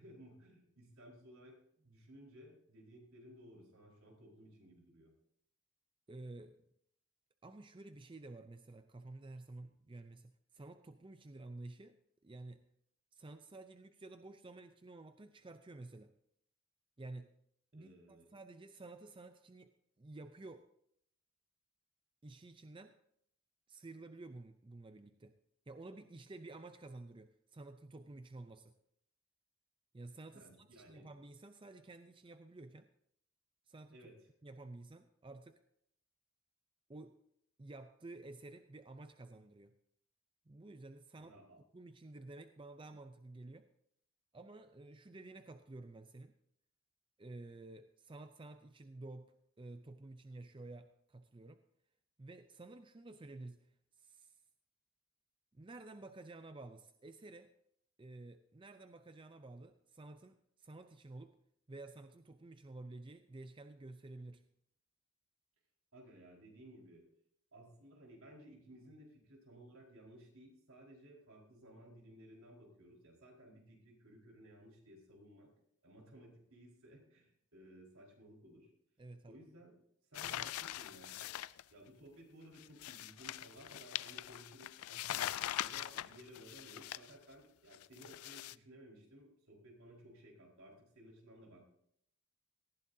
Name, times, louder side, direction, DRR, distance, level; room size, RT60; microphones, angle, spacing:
voice 1, 0.0-1.6 1.8-5.1 17.7-18.3 30.3-31.1 33.9-34.2 41.2-41.6 65.9-67.0 67.5-75.5 75.8-78.7 79.2-79.8 80.1-81.2 81.7-91.6, right 1 dB, 70° right, -1 dB, 4.6 m, -58 dB
voice 2, 6.1-6.6 7.4-11.9 12.2-12.6 13.1-16.1 17.0-17.3 17.7-19.7 20.0-20.6 22.2-22.9 23.7-25.3 25.7-28.7 29.9-32.9 33.7-34.1 34.4-35.6 36.9-37.1 37.6-39.7 40.5-41.3 41.7-43.7 44.3-46.3 47.2-51.6 52.2-53.7 54.0-54.4 55.5-57.5 58.0-61.3 61.7-64.4 79.0-79.4 80.2-80.5, right 2 dB, 20° right, 8 dB, 0.5 m, -52 dB
sound 1, 80.1-81.6 82.6-87.1 87.7-88.5, left 13 dB, 85° left, 0.4 m, -42 dB
18.5 x 15.0 x 2.7 m, 0.71 s
head